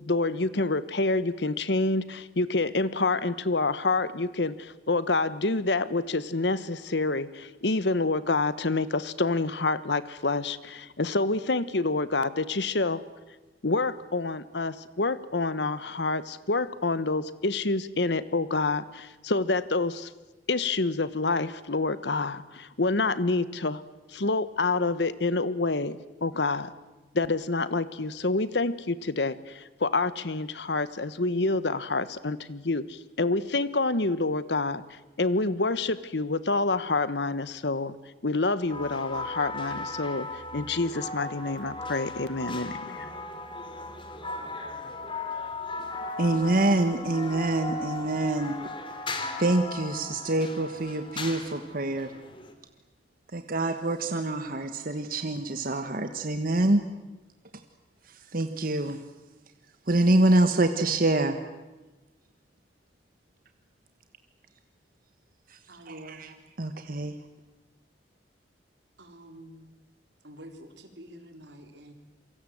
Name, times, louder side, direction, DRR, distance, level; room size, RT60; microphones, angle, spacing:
voice 1, 0.0-13.0 13.6-20.1 20.5-23.8 24.1-26.7 27.1-38.0 38.2-43.1, left 3 dB, 70° left, 15 dB, 1.2 m, -27 dB
sound 1, 38.7-52.5, left 2 dB, 30° left, 2.7 m, -37 dB
voice 2, 46.2-48.6 49.4-52.1 53.3-56.8 58.1-59.0 59.9-61.4 65.5-65.6 66.1-66.3 66.6-67.1, right 2 dB, 55° right, 7 dB, 1.4 m, -25 dB
voice 3, 65.7-66.3 69.0-69.7 70.2-71.9, right 1 dB, 75° right, 5 dB, 3.9 m, -47 dB
28.0 x 24.0 x 7.9 m, 1.1 s
head